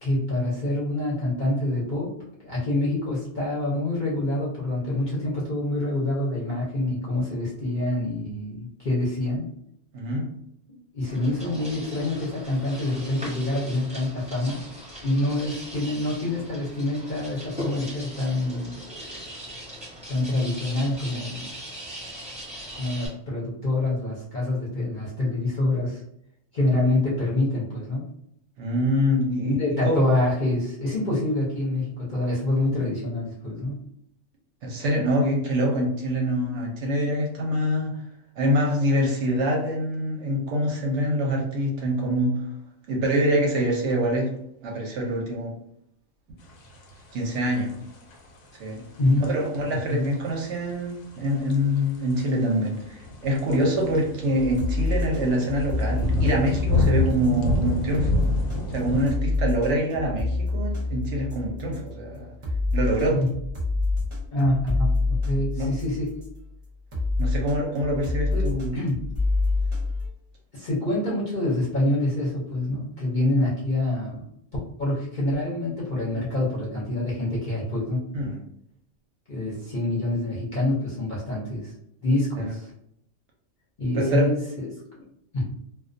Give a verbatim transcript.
que para ser una cantante de pop, aquí en México estaba muy regulado, por durante mucho tiempo estuvo muy regulado la imagen y cómo se vestían y qué decían. Y se me hizo bien extraño que esta cantante de repente llegara a tener tanta fama y no, es, tiene, no tiene esta vestimenta, esta forma de ser tan, tan tradicional como, como las productoras, las casas de te, las televisoras generalmente permiten, pues, ¿no? Mm, y, de tatuajes, oh, es imposible aquí en México, todavía somos muy tradicionales, pues, ¿no? En serio, no, qué, qué loco, en Chile no, en Chile diría que está más, hay más diversidad en, en cómo se ven los artistas, en cómo, y- pero yo diría que esa diversidad igual es, apareció en los últimos quince años, sí. No, pero Mon Laferte es bien conocida en, en, en- en Chile también. Es curioso porque en Chile, en, el- en la escena local, ir a México se ve como, como un triunfo. O sea, cuando un artista logra ir a México, en Chile es como un triunfo, o sea, lo logró. Ah, ajá, ok, ¿no? Sí, sí, sí. No sé cómo, cómo lo percibes tú. Se cuenta mucho de los españoles eso, pues, ¿no? Que vienen aquí a, por, por lo que- generalmente por el mercado, por la cantidad de gente que hay, pues, ¿no? Mm, Que de cien millones de mexicanos, pues son bastantes claro. discos. Y Pero, sí, pero, es, es-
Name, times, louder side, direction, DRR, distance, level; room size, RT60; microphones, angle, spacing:
voice 1, 0.0-2.1 2.4-9.4 10.9-14.6 15.0-18.8 20.1-21.5 22.7-26.0 26.5-28.1 29.5-33.8 49.0-49.4 49.7-50.1 63.1-63.3 64.3-66.2 68.3-69.0 70.5-74.3 74.8-78.0 79.3-81.7 82.0-82.7 83.8-85.0 85.3-85.4, left 1 dB, 45° left, -6 dB, 0.6 m, -26 dB
sound 1, 11.1-23.1, equal, 5° right, 0.7 m, -40 dB
voice 2, 28.6-29.6 29.8-30.0 34.6-37.9 38.4-42.4 42.9-44.3 44.6-45.5 47.1-47.7 48.6-48.8 49.2-58.1 58.7-62.3 62.7-63.2 65.6-65.7 67.2-68.8 78.1-78.4 82.4-82.5 83.9-84.2, equal, 65° right, -1 dB, 0.8 m, -25 dB
sound 2, 46.5-59.2, left 2 dB, 85° left, 1.0 m, -29 dB
sound 3, 54.4-66.4 66.9-70.1, left 3 dB, 35° right, 0.5 m, -27 dB
2.3 x 2.2 x 2.5 m, 0.73 s
omnidirectional pair, 1.4 m